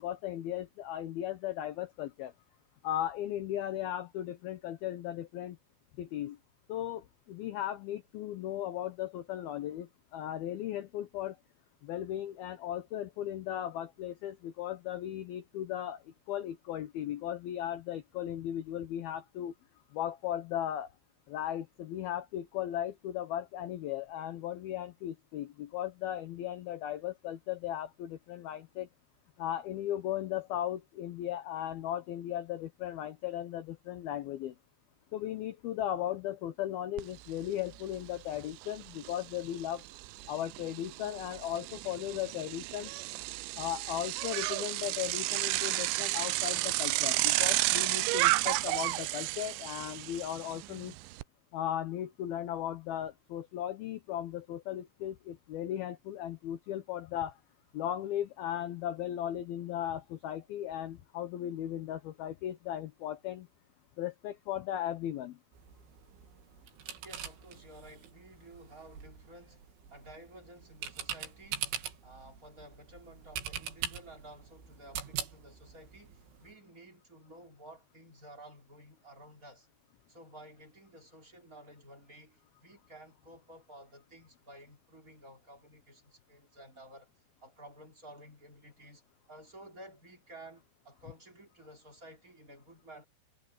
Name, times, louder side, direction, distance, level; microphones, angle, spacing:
voice 1, 0.0-2.3 2.8-5.6 6.0-6.4 6.7-11.4 11.8-16.0 16.3-19.5 19.9-20.9 21.3-28.9 29.4-34.5 35.1-39.8 40.3-42.9 43.6-51.0 51.5-57.3 57.7-63.5 64.0-65.4, left 11 dB, 80° left, 2.2 m, -37 dB
Bicycle, 37.0-37.1 37.5-51.2, right 20 dB, 90° right, 2.5 m, -32 dB
sound 1, 65.5-76.5, right 8 dB, 70° right, 5.2 m, -43 dB
voice 2, 67.0-79.7 80.1-87.1 87.4-93.0, right 1 dB, 20° right, 3.2 m, -53 dB
omnidirectional pair, 5.7 m